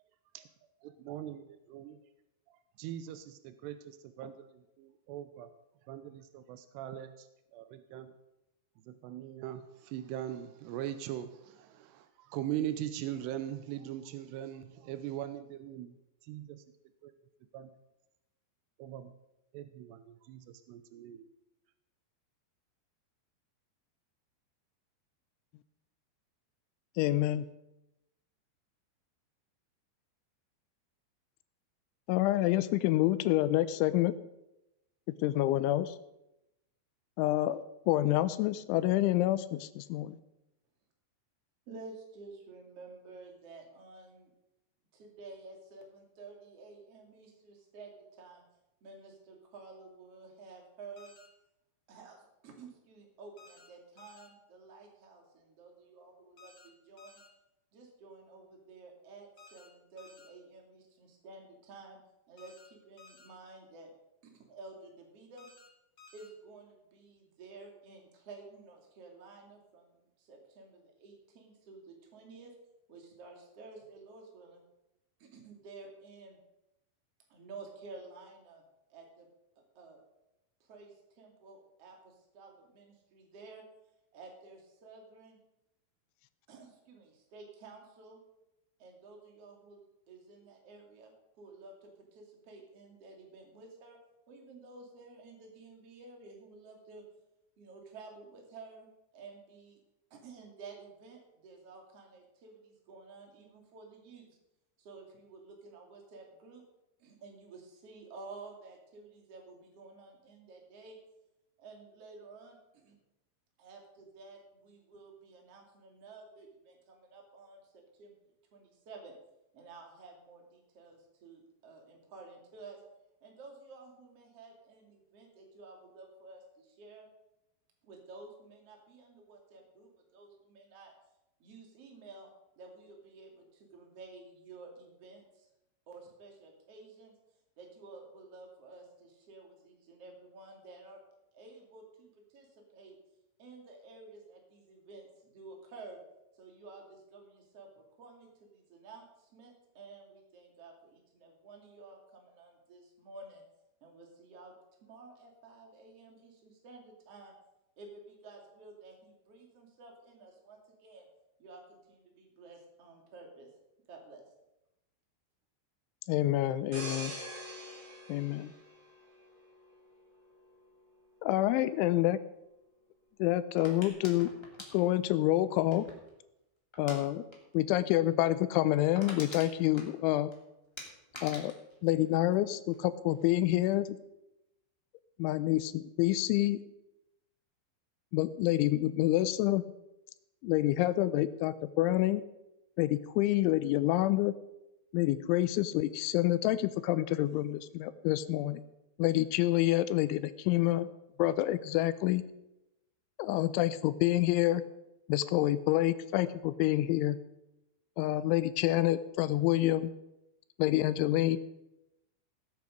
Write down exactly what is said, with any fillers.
Good morning, everyone. Jesus is the greatest evangelist over evangelist over Scarlett, uh, Regan, Zephaniah, Figan, Rachel, community children, lead room children, everyone in the room. Jesus is the greatest evangelist over everyone in Jesus' mighty name. Amen. All right, I guess we can move to the next segment if there's no one else. Uh, for announcements, are there any announcements this morning? Let's just remember that on today at seven thirty a.m. Eastern Standard Time, Minister Carla will have her house excuse me, open at that time, the Lighthouse. And those of you all who would love to join, just join over there at seven thirty a.m. Eastern Standard Time. And let's keep in mind that Elder DeVita is going to be there in Clayton, North Carolina from September the eighteenth through the twentieth, which starts Thursday, Lord's willing, there in North Carolina at the uh, uh, Praise Temple Apostolic Ministry there at their Southern excuse me, State Council. And those of y'all who is in that area who would love to participate in that event with her, or even those there in the D M V area who would love to, you know, travel with her and be in that event. There's all kind of activities going on, even for the youth. So if you would look in our WhatsApp group and you will see all the activities that will be going on in that day. And later on, after that, we will be announcing another event coming up on September the twenty-seventh, and I'll have more details to uh, impart into us. And those of y'all who may have an event that you all would love for us to share with those who may not be on the WhatsApp group, or those who may not use email, that we will be able to convey your events or special occasions that you all would love for us to share with each and every one that are able to participate in the areas that these events do occur. So you all just govern yourself accordingly to these announcements, and we thank God for each and every one of you all coming on this morning. And we'll see y'all tomorrow at five a.m. Eastern Standard Time. If it be God's will that he breathes himself in us once again, you all continue to be blessed on purpose. God bless. Amen. Amen. Amen. All right, and that that uh, move to go into roll call. Uh, we thank you, everybody, for coming in. We thank you, uh, uh, Lady Nyrus, for, for being here. My niece Reese, Lady Melissa, Lady Heather, Lady Doctor Browning, Lady Quee, Lady Yolanda, Lady Graces, Lady Cinder. Thank you for coming to the room this this morning. Lady Juliet, Lady Nakima, Brother Exactly. Uh, thank you for being here. Miss Chloe Blake, thank you for being here. Uh, Lady Janet, Brother William, Lady Angeline,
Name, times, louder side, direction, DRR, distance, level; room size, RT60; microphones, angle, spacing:
voice 1, 0.8-2.0 2.5-5.5 5.9-8.1 8.8-16.0 16.2-16.6 17.0-17.1 17.5-17.7 18.8-19.1 19.5-21.3, right 12 dB, 85° right, 10 dB, 2.4 m, -41 dB
voice 2, 27.0-27.5 32.1-34.1 35.2-36.0 37.2-40.2 166.1-167.1 168.1-168.5 171.2-172.2 173.2-174.3 174.7-175.9 176.8-177.2 177.5-180.3 181.2-181.5 181.8-184.0 185.2-186.6 188.1-189.6 190.4-192.2 192.8-194.3 194.9-198.6 199.0-200.9 201.2-202.2 203.2-204.6 205.1-207.2 208.0-209.9 210.6-211.4, left 15 dB, 85° left, 14 dB, 2.9 m, -28 dB
voice 3, 41.7-44.3 44.9-48.4 48.8-51.1 51.9-56.5 56.8-57.2 57.7-62.0 62.3-63.9 64.2-65.5 66.1-72.5 72.9-74.6 75.2-76.4 77.3-78.6 78.9-79.3 79.7-80.0 80.6-83.6 84.1-85.4 86.5-88.2 88.8-94.0 94.3-97.0 97.6-98.9 99.1-99.8 100.1-104.4 104.8-106.6 107.0-111.0 111.6-113.0 113.6-118.2 118.5-119.1 119.5-122.8 123.2-127.1 127.8-130.9 131.4-132.3 132.6-135.5 135.9-137.1 137.6-141.0 141.3-143.0 143.4-146.0 146.3-153.4 153.8-154.6 154.8-157.3 157.8-161.1 161.4-163.5 163.9-164.3, right 3 dB, 40° right, 1 dB, 2.8 m, -52 dB
sound 1, 51.0-51.3 53.4-53.7 54.0-54.3 56.4-56.7 57.0-57.3 59.4-59.7 60.0-60.3 62.4-62.7 63.0-63.3 65.4-65.7 66.0-66.3, left 4 dB, 40° left, 2.9 m, -56 dB
sound 2, 166.7-169.4 169.9-170.1, right 2 dB, 60° right, 7.7 m, -43 dB
sound 3, 173.6-176.1 176.7-177.0 177.3-177.5 177.8-177.9 178.3-178.4 178.7-180.3 180.8-182.8 183.1-183.5, left 1 dB, 10° left, 1.4 m, -46 dB
18.0 x 8.1 x 5.2 m, 0.90 s
omnidirectional pair, 5.6 m